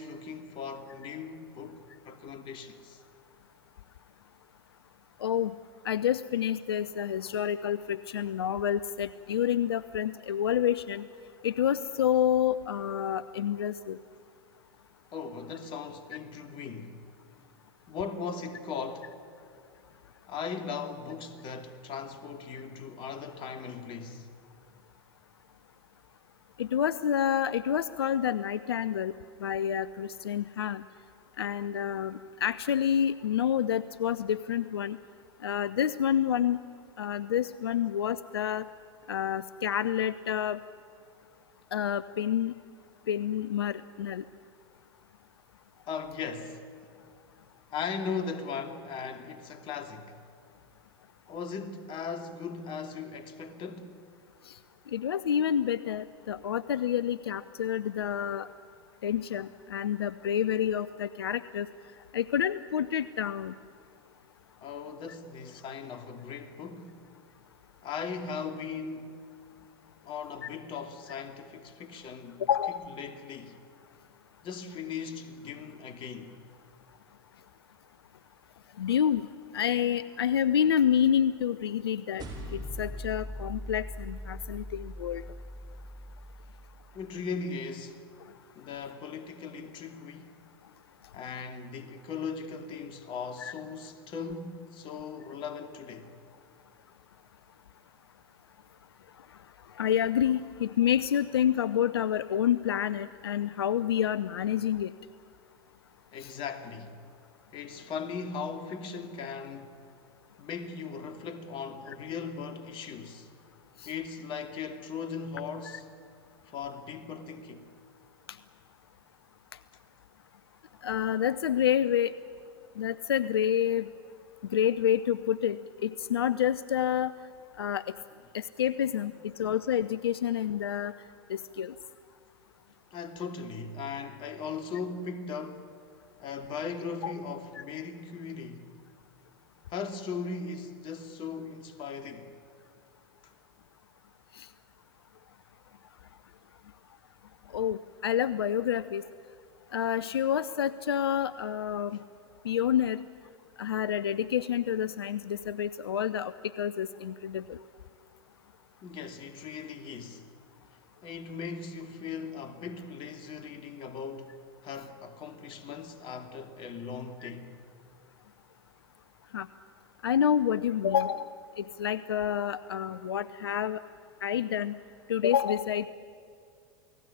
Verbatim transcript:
Looking for new book recommendations. Oh, I just finished this uh, historical fiction novel set during the French Revolution. It was so uh, impressive. Oh, that sounds intriguing. What was it called? I love books that transport you to another time and place. It was uh, it was called The Nightingale by uh, Christine Hahn, and uh, actually no, that was different one. Uh, this one one uh, this one was the uh, Scarlet uh, uh, Pin Pinmernel. Oh, yes, I know that one and it's a classic. Was it as good as you expected? It was even better. The author really captured the tension and the bravery of the characters. I couldn't put it down. Oh, that's the sign of a great book. I have been on a bit of scientific fiction kick lately. Just finished Dune again. Dune. I I have been a meaning to reread that. It's such a complex and fascinating world. It really is. The political intrigue and the ecological themes are so still so relevant today. I agree. It makes you think about our own planet and how we are managing it. Exactly. It's funny how fiction can make you reflect on real world issues. It's like a Trojan horse for deeper thinking. Uh, that's a great way. That's a great, great way to put it. It's not just a, uh ex- escapism; it's also education in the skills. And totally. And I also picked up a biography of Mary Curie. Her story is just so inspiring. Oh, I love biographies. Uh, she was such a uh, pioneer. Her dedication to the science, despite all the obstacles, is incredible. Yes, it really is. It makes you feel a bit lazy reading about her accomplishments after a long day. Huh. I know what you mean. It's like, uh, uh, what have I done today's beside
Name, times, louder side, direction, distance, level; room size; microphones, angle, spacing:
voice 1, 0.0-3.0 15.1-17.0 17.9-19.1 20.3-24.3 45.9-46.6 47.7-50.2 51.3-54.0 64.6-67.0 67.8-69.2 70.0-72.4 73.0-73.6 74.4-76.3 86.9-88.0 88.5-90.4 91.1-96.1 106.1-107.0 107.5-109.7 110.4-113.3 113.8-115.8 116.5-117.6 132.9-135.7 136.2-138.7 139.7-142.3 158.8-160.2 161.0-164.3 164.6-167.5, left 5 dB, 40° left, 2.8 m, -38 dB
voice 2, 5.2-5.5 5.8-11.1 11.4-14.0 26.6-29.1 29.4-30.8 31.4-35.0 35.4-36.6 37.0-38.7 39.1-40.6 41.7-42.5 43.1-44.2 54.5-54.6 54.9-58.5 59.0-61.7 62.1-63.5 72.5-72.8 78.8-79.3 79.5-85.2 93.4-93.5 99.8-104.9 106.2-106.3 113.8-113.9 120.8-122.1 122.8-123.9 124.5-127.1 127.6-127.8 128.3-130.9 131.3-131.7 137.0-137.1 137.6-137.7 144.3-144.5 147.5-149.0 149.7-152.0 152.4-153.0 153.6-157.6 167.2-167.3 169.3-169.5 170.0-171.3 171.6-173.8 174.2-174.7 175.1-175.9, left 9 dB, 80° left, 0.6 m, -28 dB
sound 1, 82.2-86.8, equal, 35° right, 6.1 m, -41 dB
28.5 x 19.0 x 10.0 m
hypercardioid pair, 95°, 13 cm